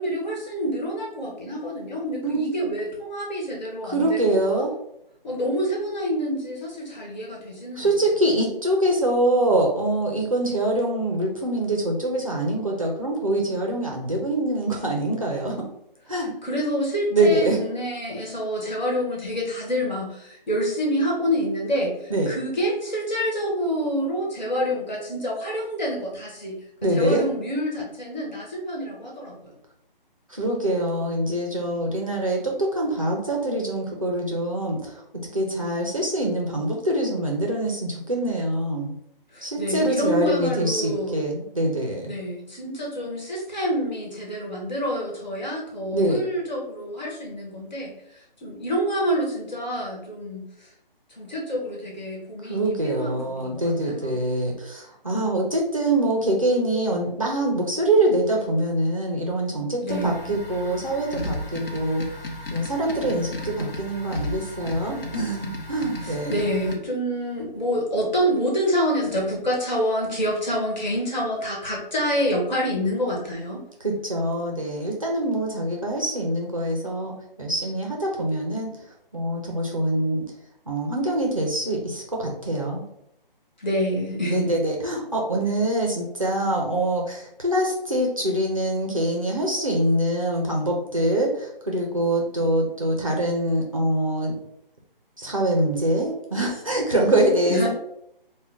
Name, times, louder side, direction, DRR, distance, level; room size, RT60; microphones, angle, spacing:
voice 1, 0.0-4.4 5.2-8.0 16.2-26.6 26.9-29.5 39.3-41.2 42.0-50.7 51.1-54.2 59.8-60.4 66.0-73.6 83.6-84.5 97.4-97.7, equal, 50° left, -2 dB, 1.3 m, -27 dB
voice 2, 3.9-4.7 7.8-15.6 16.1-16.4 17.1-17.6 22.1-22.3 26.8-27.2 30.3-35.0 35.3-38.9 39.4-42.1 45.9-46.2 52.5-62.0 62.5-66.4 74.0-78.8 79.1-80.2 80.7-82.8 84.3-94.4 95.2-97.7, right 1 dB, 35° right, 0 dB, 0.5 m, -24 dB
sound 1, 59.9-66.8, left 1 dB, 75° left, 0.9 m, -35 dB
3.6 x 2.2 x 3.5 m, 0.76 s
hypercardioid pair, 175°, 29 cm